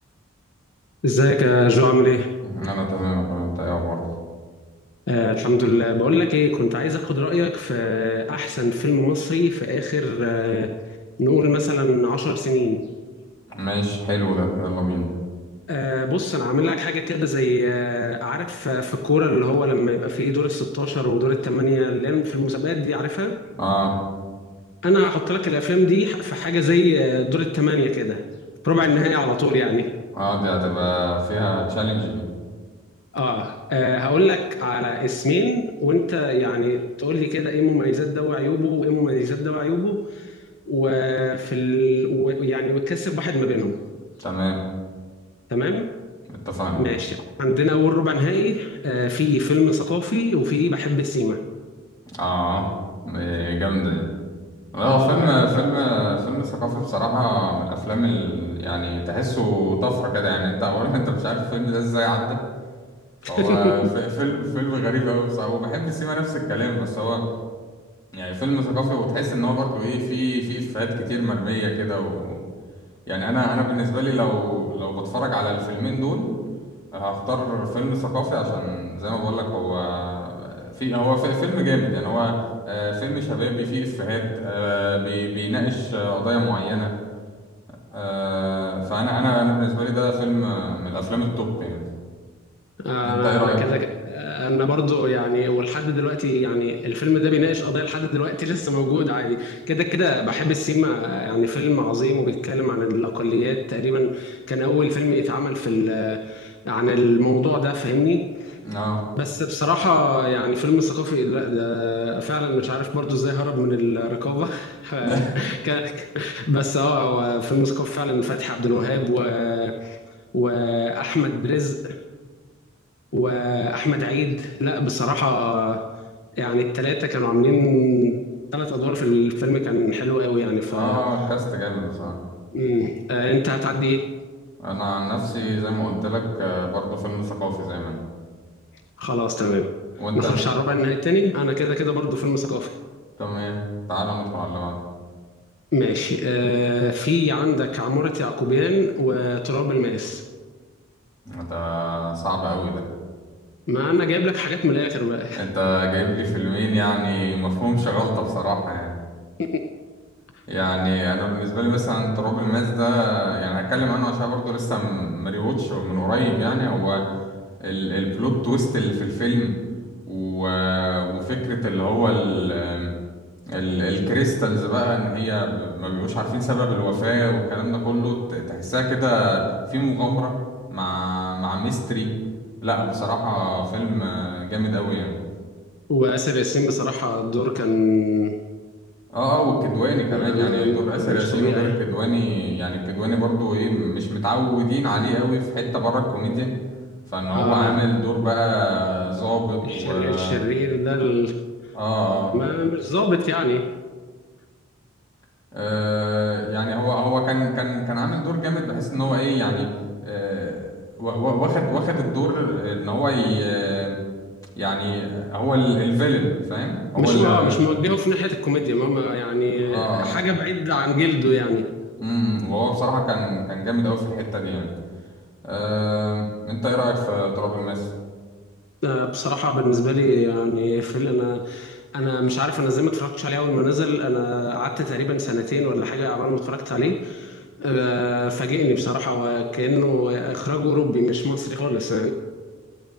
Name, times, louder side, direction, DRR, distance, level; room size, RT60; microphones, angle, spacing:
voice 1, 1.0-2.3 5.1-10.7 11.2-12.8 15.7-23.4 24.8-28.2 28.6-29.9 33.1-40.4 40.7-43.8 45.5-45.9 46.8-51.4 54.8-55.9 63.2-63.8 92.8-93.8 94.1-108.6 109.2-120.0 120.3-122.0 123.1-125.8 126.4-128.2 128.5-131.2 132.5-134.1 139.0-139.7 140.1-142.7 145.7-150.2 153.7-155.4 159.4-159.6 185.9-188.4 190.1-191.7 197.3-197.8 199.6-201.3 202.3-203.7 217.0-221.7 228.8-242.1, left 2 dB, 55° left, 6 dB, 0.6 m, -22 dB
voice 2, 2.4-4.0 13.5-15.1 23.6-23.9 30.1-32.2 44.2-44.6 46.3-46.8 52.1-52.7 53.0-54.0 54.7-62.4 63.3-67.2 68.1-72.4 73.1-76.3 76.9-82.4 82.7-86.9 87.9-91.8 93.0-93.6 108.6-109.0 115.0-115.3 130.7-132.2 134.6-138.0 140.0-140.3 143.2-143.6 143.9-144.8 151.3-152.8 155.4-158.9 160.5-167.1 167.6-169.5 170.1-172.9 173.5-180.3 180.7-182.1 182.6-185.1 189.1-196.5 197.1-200.3 201.7-202.3 205.5-209.7 210.0-210.7 211.0-214.0 214.6-217.6 219.6-220.2 222.0-224.7 225.4-227.9, equal, 15° left, -2 dB, 2.5 m, -23 dB
16.5 x 12.5 x 3.8 m, 1.5 s
head